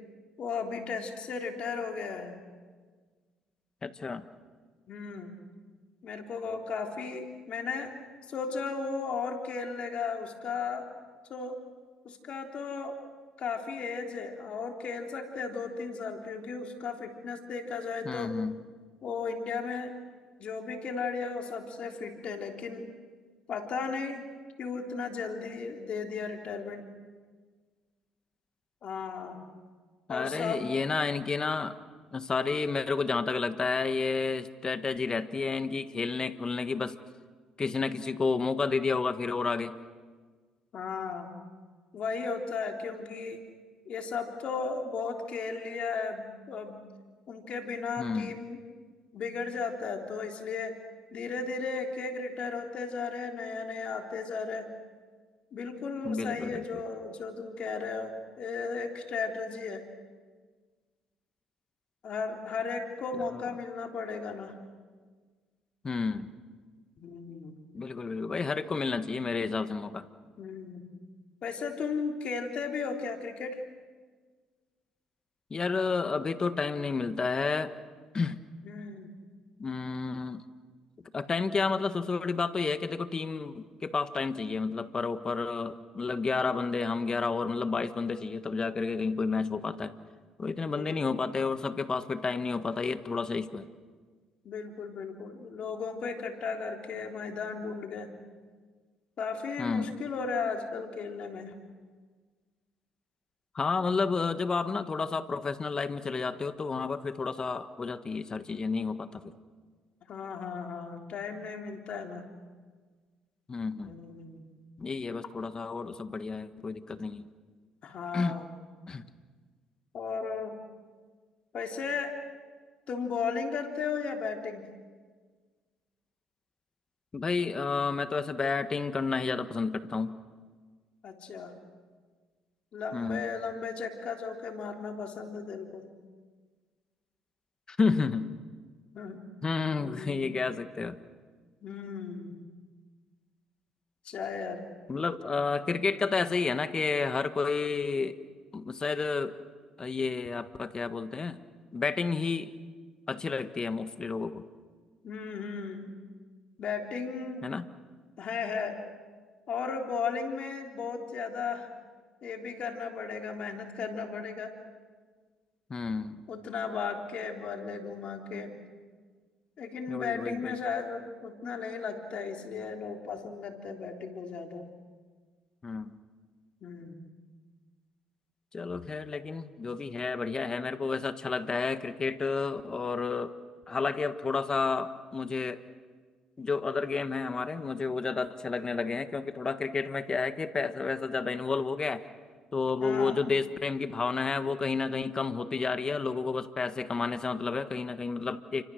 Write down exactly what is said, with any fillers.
वो अभी टेस्ट से रिटायर हो गया है। अच्छा। हम्म मेरे को वो काफी, मैंने सोचा वो और खेल लेगा, उसका तो उसका तो काफी एज है और खेल सकते हैं दो तीन साल, क्योंकि उसका फिटनेस देखा जाए तो हम्म हम्म वो इंडिया में जो भी खिलाड़ी है वो सबसे फिट है, लेकिन पता नहीं क्यों इतना जल्दी दे दिया रिटायरमेंट। हाँ और अरे ये ना सब। इनकी ना सारी, मेरे को जहाँ तक लगता है ये स्ट्रेटेजी रहती है इनकी खेलने खुलने की, बस किसी ना किसी को मौका दे दिया होगा फिर और आगे। हाँ वही होता है, क्योंकि ये सब तो बहुत खेल लिया है, अब उनके बिना टीम हम्म बिगड़ जाता है, तो इसलिए धीरे धीरे एक एक रिटायर होते जा रहे हैं, नया नया आते जा रहे हैं। बिल्कुल सही बिल्कुल है जो बिल्कुल। जो तुम कह रहे हो, ये एक स्ट्रेटजी है। हर हर एक को मौका तो मिलना पड़ेगा ना। हम्म हम्म। बिल्कुल बिल्कुल भाई, हर एक को मिलना चाहिए मेरे हिसाब से मौका। हम्म। वैसे तुम खेलते भी हो क्या क्रिकेट? यार अभी तो टाइम नहीं मिलता है। हम्म। टाइम क्या मतलब, सबसे बड़ी बात तो यह है कि देखो टीम के पास टाइम चाहिए, मतलब पर ऊपर मतलब ग्यारह बंदे, हम ग्यारह और मतलब बाईस बंदे चाहिए तब जा करके कहीं कोई मैच हो पाता है। तो इतने बंदे नहीं हो पाते और सबके पास फिर टाइम नहीं हो पाता, ये थोड़ा सा इशू है। बिल्कुल बिल्कुल, लोगों को इकट्ठा करके मैदान ढूंढ के काफी हम्म। मुश्किल हो रहा है आजकल खेलने में। हाँ मतलब अ, जब आप ना थोड़ा सा प्रोफेशनल लाइफ में चले जाते हो तो वहां पर फिर थोड़ा सा हो जाती है, सारी चीजें नहीं हो पाता फिर। हाँ हाँ हाँ, टाइम नहीं मिलता है ना। हम्म हम्म। हम्म, यही है बस, थोड़ा सा और सब बढ़िया है, कोई दिक्कत नहीं है। हाँ। और वैसे तुम बॉलिंग करते हो या बैटिंग? भाई अ, मैं तो ऐसे बैटिंग करना ही ज्यादा पसंद करता हूँ। अच्छा, लंबे हम्म। लंबे चक्का चौके मारना पसंद है तेरे को? हम्म ये कह सकते हो। हम्म। अच्छा यार। मतलब अ, क्रिकेट का तो ऐसा ही है ना कि हर कोई शायद अ, ये आपका क्या बोलते हैं, बैटिंग ही अच्छी लगती है मोस्टली लोगों को, हम्म हम्म। बैटिंग है ना। है है और बॉलिंग में बहुत ज्यादा ये भी करना पड़ेगा, मेहनत करना पड़ेगा, हम्म। उतना भाग के बल्ले घुमा के, लेकिन वही वही बैटिंग में वही। शायद उतना नहीं लगता है, इसलिए लोग पसंद करते हैं बैटिंग को ज्यादा। हम्म। हम्म। चलो खैर, लेकिन जो भी है बढ़िया है, मेरे को वैसा अच्छा लगता है क्रिकेट। और हालांकि अब थोड़ा सा मुझे जो अदर गेम है हमारे, मुझे वो ज़्यादा अच्छे लगने लगे हैं, क्योंकि थोड़ा क्रिकेट में क्या है कि पैसा वैसा ज़्यादा इन्वॉल्व हो गया है। तो वो वो जो देश हाँ प्रेम की भावना है वो कहीं ना कहीं कम होती जा रही है, लोगों को बस पैसे कमाने से मतलब है कहीं ना कहीं, मतलब एक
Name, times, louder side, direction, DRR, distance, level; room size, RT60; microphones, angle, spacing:
voice 1, 0.4-2.4 4.9-5.3 6.0-7.9 8.3-10.9 11.3-11.6 12.0-13.0 13.4-18.3 19.0-20.0 20.4-22.9 23.5-24.2 24.6-26.9 28.8-29.4 30.1-30.8 40.7-41.3 41.9-43.4 43.9-46.8 47.3-48.6 49.1-50.8 51.1-54.7 55.5-59.8 62.0-64.6 67.0-67.5 70.4-70.9 71.4-73.6 78.6-79.1 90.6-91.2 94.4-98.1 99.2-101.6 110.1-112.2 113.8-114.4 117.8-118.5 119.9-120.6 121.5-122.2 122.9-124.6 131.0-131.5 132.7-135.9 138.9-139.2 139.8-140.3 141.6-142.4 144.1-144.6 155.0-156.0 156.6-157.5 158.2-158.8 159.5-161.7 162.2-164.5 166.3-168.5 169.6-174.7 176.6-177.0 192.8-193.2, left 5 dB, 60° left, 3 dB, 3.5 m, -35 dB
voice 2, 3.8-4.2 18.0-18.6 30.1-31.8 32.1-36.9 37.6-39.7 48.0-48.3 56.0-56.6 65.8-66.3 67.7-70.1 75.5-77.7 78.1-78.4 79.6-80.4 81.1-89.9 90.4-93.7 99.6-99.9 103.5-109.3 113.5-114.0 114.8-117.3 118.1-118.4 118.9-119.1 127.1-130.1 132.9-133.3 137.7-138.4 139.4-141.0 144.9-148.2 148.5-149.3 149.8-151.4 151.7-152.5 153.1-154.4 157.4-157.7 165.7-166.2 169.9-170.6 175.6-175.9 178.5-183.3 183.7-185.6 186.4-192.1 192.5-198.6, left 4 dB, 35° left, 11 dB, 1.5 m, -31 dB
29.5 x 25.5 x 6.4 m, 1.5 s
supercardioid pair, 75°, 2 cm